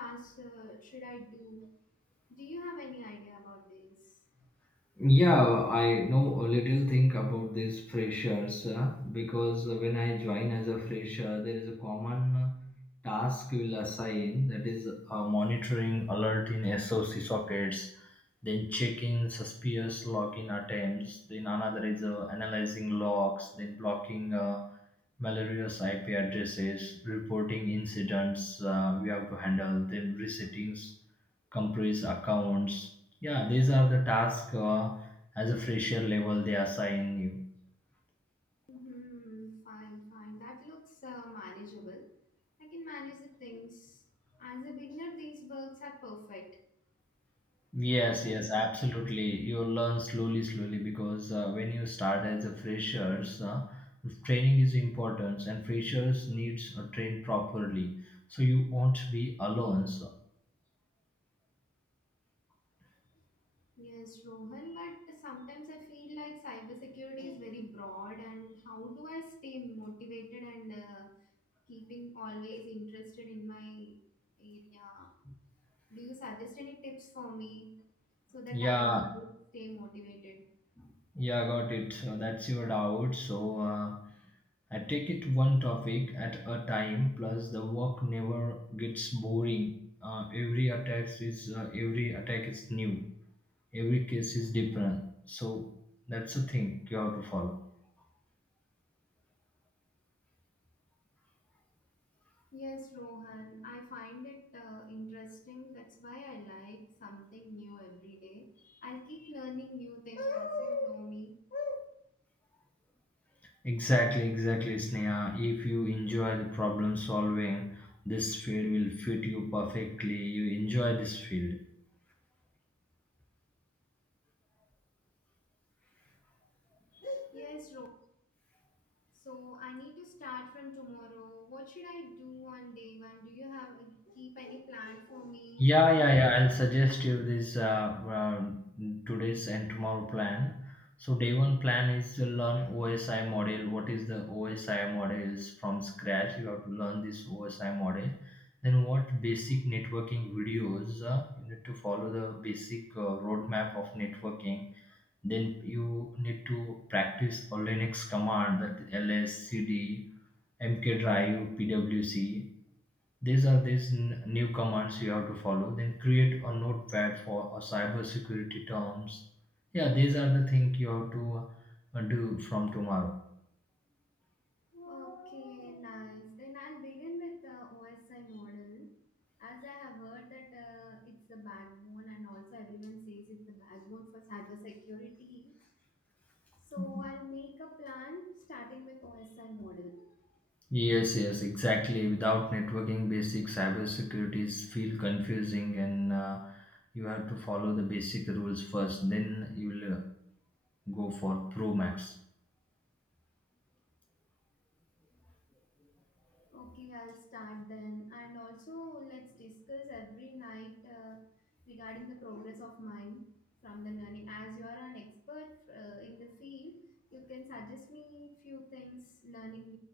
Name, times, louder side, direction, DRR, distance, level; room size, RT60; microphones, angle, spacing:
voice 1, 0.0-1.7 2.3-4.0 4.4-4.5 38.7-42.1 42.6-44.0 44.4-46.6 48.0-48.4 63.8-71.1 71.7-74.0 74.4-75.1 75.9-77.7 78.3-79.3 79.5-80.5 102.5-111.9 126.9-127.9 129.2-135.7 174.7-178.9 179.4-185.6 186.7-190.1 206.5-211.2 211.7-213.3 213.6-216.8 217.1-219.8, left 2 dB, 40° left, 5 dB, 0.8 m, -45 dB
voice 2, 5.0-12.8 13.0-24.7 25.2-30.9 31.5-32.9 33.2-37.4 47.7-60.1 75.3-75.4 78.5-79.1 80.8-80.9 81.1-84.1 84.7-89.8 90.0-93.0 93.7-95.7 96.1-97.6 113.6-121.6 135.6-154.7 155.2-160.0 160.6-162.5 163.2-169.2 169.7-171.5 171.9-173.1 186.8-187.0 190.7-200.1 200.9-202.1, left 1 dB, 5° left, 0 dB, 0.5 m, -31 dB
6.0 x 4.3 x 5.1 m, 0.74 s
head